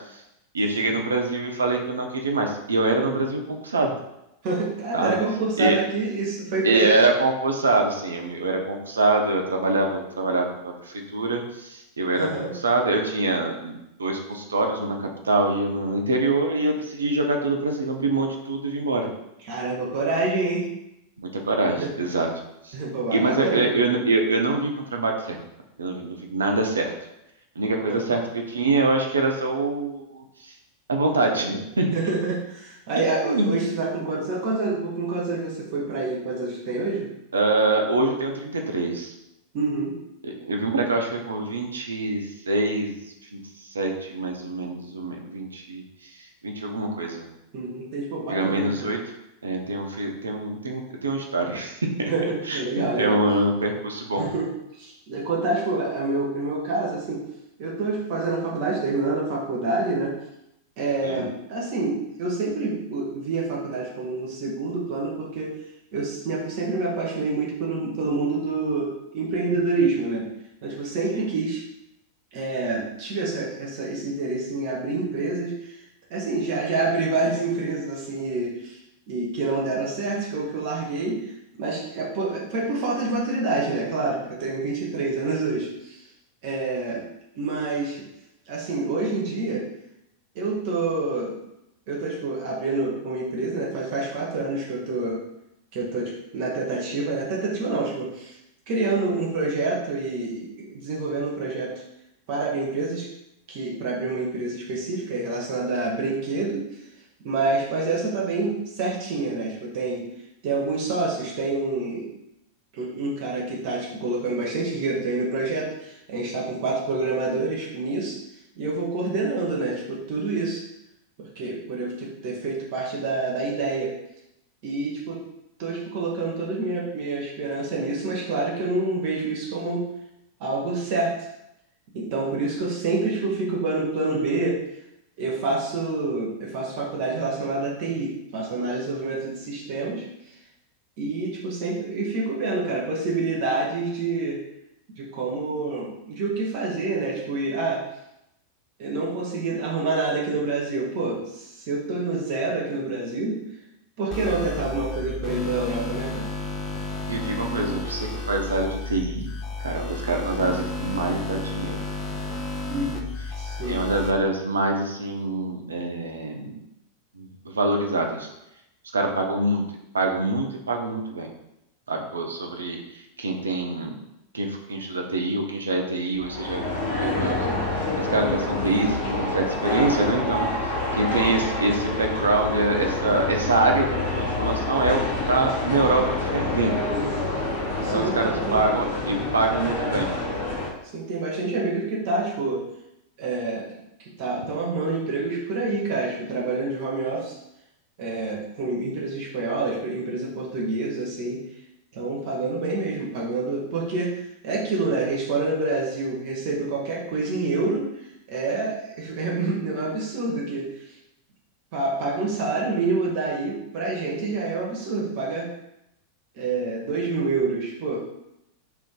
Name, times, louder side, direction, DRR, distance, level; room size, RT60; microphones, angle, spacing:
voice 1, 0.5-4.0 4.9-5.2 5.6-5.8 6.6-13.7 14.0-19.1 21.2-22.3 22.6-22.8 23.1-25.4 25.8-26.9 27.6-30.5 30.9-31.9 33.2-33.5 37.3-39.1 40.2-42.9 43.3-46.1 46.4-47.3 48.3-49.0 49.4-51.8 52.5-54.3 61.0-61.3 71.1-71.3 157.1-159.3 159.6-161.8 163.7-166.6 167.1-168.3 168.9-169.6 169.9-171.3 171.9-174.0 174.3-176.7 177.0-177.5 178.0-180.5 180.9-185.0 185.3-186.8 187.8-190.1, right 2 dB, 70° right, 3 dB, 0.4 m, -25 dB
voice 2, 4.4-7.0 12.1-12.5 19.1-19.2 19.4-20.7 21.8-21.9 22.7-23.6 27.9-28.1 31.9-37.1 39.5-40.0 47.5-48.9 52.1-53.2 54.2-54.5 54.8-57.2 57.6-60.1 60.8-65.5 65.9-70.3 70.6-71.6 72.3-75.8 76.1-78.8 79.1-81.3 81.6-86.0 86.4-87.0 87.3-88.0 88.5-89.7 90.3-91.4 91.9-95.2 95.7-98.3 98.7-101.7 102.3-103.1 103.5-106.7 107.2-110.1 110.4-112.1 112.7-118.2 118.6-120.6 121.2-123.9 124.6-125.2 125.6-129.9 130.4-131.3 131.9-134.6 135.2-140.0 141.0-144.4 145.0-147.8 148.8-153.4 154.0-156.3 162.7-163.1 163.4-163.8 187.8-188.7 189.1-189.3 190.9-192.6 193.2-193.7 194.2-197.3 198.0-201.4 201.9-207.9 208.3-210.7 211.7-215.5 216.3-218.0, right 3 dB, 45° right, -3 dB, 0.8 m, -27 dB
sound 1, 154.1-164.1, left 2 dB, 25° left, 0.4 m, -32 dB
sound 2, 176.2-190.7, left 2 dB, 55° left, 1.0 m, -27 dB
2.5 x 2.5 x 3.6 m, 0.85 s
figure-of-eight pair, 90°, 0 cm